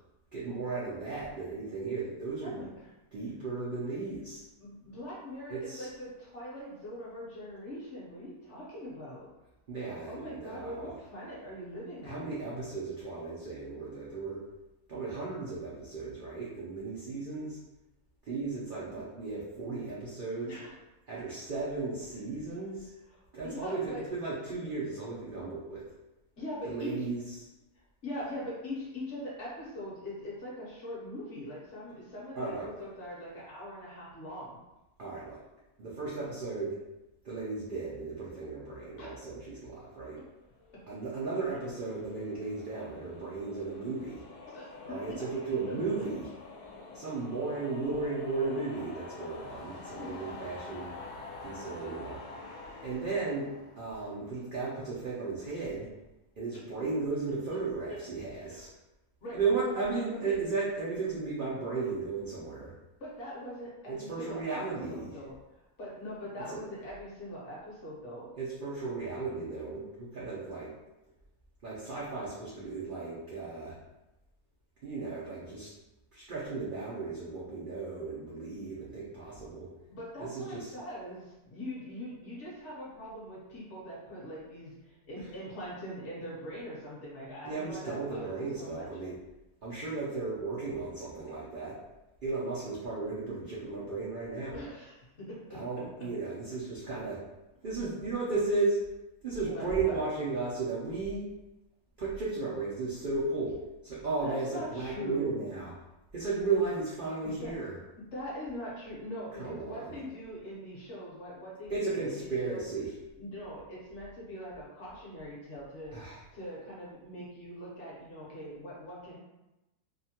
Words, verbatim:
getting more out of that than anything here. Those are deeper than these. Black Mirror it's, is like the Twilight Zone of our generation. What are you talking about? Man, oh my no. God, what planet are you living on? How many episodes of Twilight Zone were there? There were probably hundreds of episodes, right? And mini seasons. These, it's like, like we have forty episodes after seven seasons. That's yeah, all we It's been like two years. It's all we can come up with. Yeah, but the ladies. Each, yeah, yeah, but each each of the episodes, it's it's like a short movie. Like some some of the uh, episodes are like an hour and a half long. All right. The first episode, the lady's dead, and they put a thing in her brain, and all of a sudden she's alive, right? Another episode, the lady lays down, and her brain's in a movie. Right? It's up to a movie, some boring, boring, boring movie that's going on. Some old-fashioned piece of movie. And then um, the guy puts a thing on his head, and his brain goes into photographs he has. Right. I mean, what, I mean, is that everything's gonna be my brain going somewhere? But that wasn't. It's virtual reality. Episode, but no, but that it's wasn't a, every single episode though. It's virtual reality though. We kind of like, like sci-fi is supposed to be like, uh, you know, like just stretching the boundaries of what we know and believe and think possible. But that's what it says. You you you just have a problem with people that put like these in, implants in, in their brain or something like that. Yeah, I'm just done with the brain stuff. I mean, I'm sure that they're working on something like that. Elon Musk is probably ready to put a chip in my brain right now. I don't, you know, this is just kind of, this is, you know what this is? This is brainwashing us so that we put chips in our brains. This is so cool. It's like, oh, man, it's like Black Mirror now. It's like real life is finally here. That is not true. No, because what they do in these shows, what, what they it's do. It's a conspiracy. No, it's meant to be like a cautionary tale to to kind of make you look at, you know, okay, what, what can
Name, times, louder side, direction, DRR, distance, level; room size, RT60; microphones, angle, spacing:
voice 1, 0.3-2.6 3.1-4.4 5.5-5.9 9.7-10.9 12.0-14.4 14.9-17.6 18.3-20.5 21.1-22.9 23.3-25.9 26.6-27.3 32.4-32.7 35.0-35.4 35.8-36.8 37.2-40.2 40.9-44.2 44.9-46.3 46.9-50.9 51.4-52.2 52.8-55.9 56.4-58.7 59.3-62.7 63.9-65.1 66.5-66.6 68.4-70.7 71.6-73.8 74.8-75.7 76.1-79.7 80.2-80.7 87.4-89.2 89.6-91.8 92.2-94.6 95.5-97.2 97.6-98.8 99.2-101.3 102.0-103.6 103.8-105.7 106.1-107.7 109.4-109.9 111.7-112.9 115.9-116.2, right 3 dB, 70° right, -7 dB, 0.4 m, -35 dB
voice 2, 2.4-2.9 4.6-9.3 10.1-12.3 20.4-20.8 23.1-23.2 23.4-24.0 26.4-27.1 28.0-34.6 39.0-39.2 44.5-45.3 45.7-45.8 50.0-50.4 57.5-57.6 58.4-58.6 59.2-59.4 60.2-60.3 63.0-65.4 65.8-68.3 79.9-88.9 94.5-95.6 96.0-96.1 99.4-100.0 104.2-105.3 107.2-107.5 108.1-112.6 113.2-116.0 116.3-119.2, equal, 55° left, -6 dB, 1.0 m, -42 dB
sound 1, 40.5-54.8, left 3 dB, 90° left, 1.1 m, -47 dB
2.8 x 2.2 x 2.8 m, 0.99 s
omnidirectional pair, 1.6 m